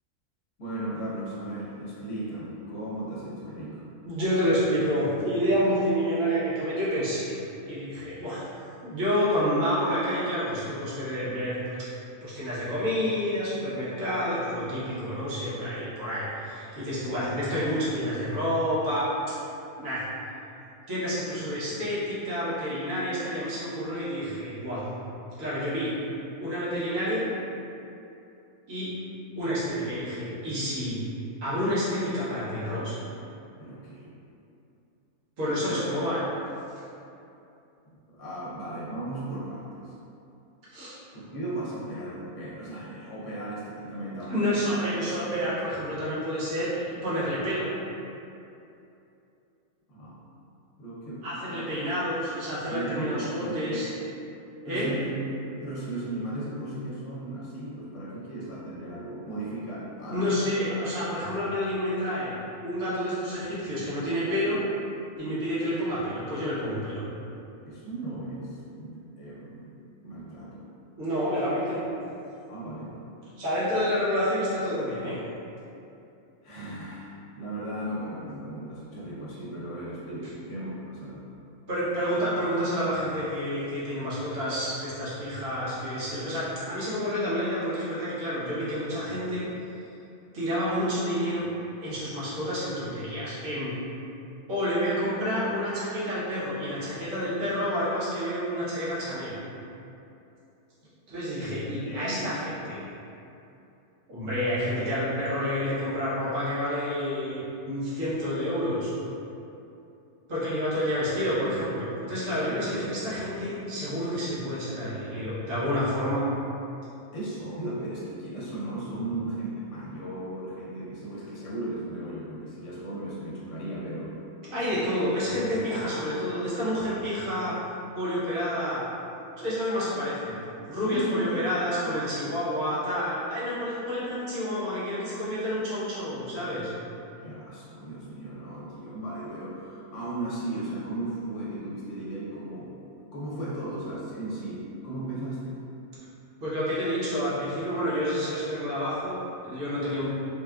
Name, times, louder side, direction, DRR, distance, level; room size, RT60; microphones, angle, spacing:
voice 1, 0.6-3.9 33.6-34.1 35.5-35.8 37.8-39.9 41.1-44.5 49.9-50.1 50.8-51.6 52.7-54.0 54.6-55.1 55.5-60.5 67.6-69.7 70.0-70.6 72.5-72.9 76.4-81.2 101.4-102.4 112.4-112.8 117.1-124.2 124.7-125.0 125.3-126.0 130.8-131.6 137.2-142.7 143.1-145.5, right 1 dB, 60° left, -7 dB, 1.0 m, -36 dB
voice 2, 4.0-7.4 7.6-8.4 8.8-11.6 12.2-19.1 19.8-20.0 20.9-24.8 25.4-25.9 26.4-27.3 28.7-28.9 29.4-31.0 31.4-32.9 35.4-36.3 40.7-41.0 44.3-47.7 51.2-53.9 54.6-54.9 60.1-62.3 62.6-64.6 65.2-67.0 71.0-71.9 73.4-75.2 80.4-80.5 81.7-89.4 90.3-91.5 91.8-93.7 94.5-99.4 101.1-102.9 104.1-108.9 110.3-116.2 119.1-119.2 124.5-127.6 127.9-128.8 129.4-130.4 130.7-136.7 146.4-150.1, equal, 65° right, -10 dB, 1.2 m, -29 dB
3.5 x 2.3 x 2.2 m, 2.7 s
omnidirectional pair, 1.6 m